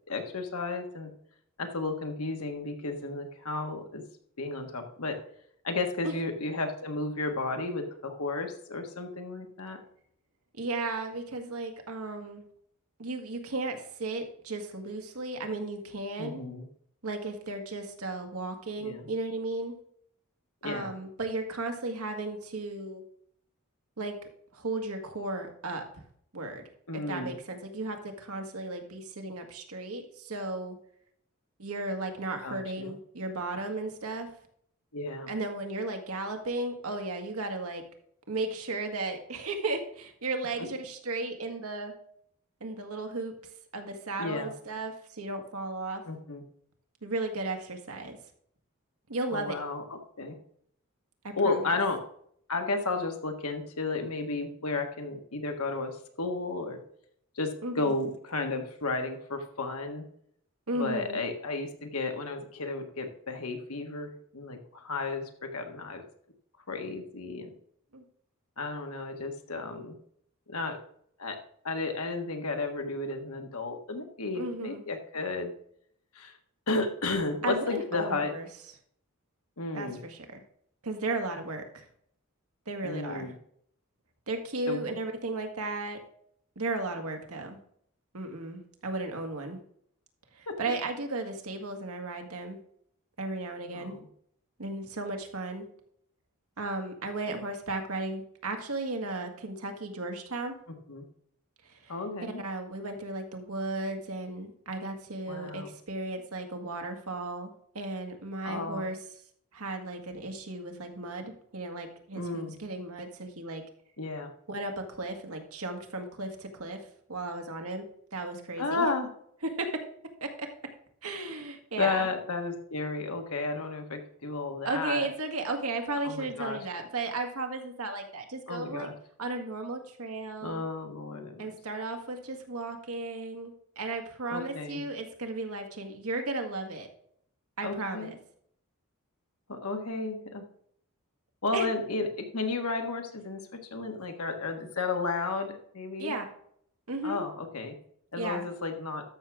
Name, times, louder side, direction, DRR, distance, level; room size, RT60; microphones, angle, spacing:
voice 1, 0.1-1.1 1.6-4.0 4.4-5.1 5.6-9.8 16.2-16.7 18.8-19.1 20.6-20.9 26.9-27.3 32.4-32.9 34.9-35.3 44.2-44.5 46.0-46.4 49.3-50.4 51.4-52.0 52.5-56.8 57.3-60.0 60.7-66.0 66.7-67.5 68.6-70.0 70.5-70.8 71.2-71.4 71.6-75.5 76.1-76.3 76.7-78.3 79.6-80.0 82.8-83.3 84.7-85.0 90.5-90.6 93.7-94.1 97.3-97.4 100.7-101.0 101.9-102.4 105.3-105.7 108.4-108.8 112.1-112.5 114.0-114.3 118.6-119.1 121.8-125.1 126.0-126.6 128.5-128.9 130.4-131.4 134.3-134.8 137.6-138.1 139.5-140.4 141.4-143.4 143.7-146.2 147.0-147.7 148.1-149.0, left 3 dB, 90° left, 4 dB, 1.5 m, -33 dB
voice 2, 10.6-12.4 13.0-16.4 17.0-19.8 20.6-23.0 24.0-24.2 24.5-25.9 26.3-26.6 26.9-30.8 31.6-34.3 35.3-37.9 38.3-41.9 42.6-43.3 43.7-46.0 47.0-48.2 49.1-49.6 51.2-51.7 57.6-57.9 60.7-61.2 67.9-68.0 74.3-74.8 77.4-78.5 79.7-80.4 80.8-81.8 82.6-83.3 84.3-86.0 86.5-87.6 88.1-89.6 90.3-92.6 93.2-94.0 94.6-95.7 96.6-100.6 101.6-101.9 102.2-109.0 109.5-113.6 114.5-118.9 119.4-119.8 120.2-120.5 121.0-122.1 124.6-128.9 129.2-130.6 131.4-136.9 137.6-138.2 141.5-141.7 146.0-146.2 146.9-147.2 148.2-148.5, right 2 dB, 80° right, 4 dB, 1.7 m, -35 dB
13.0 x 6.2 x 3.5 m, 0.66 s
head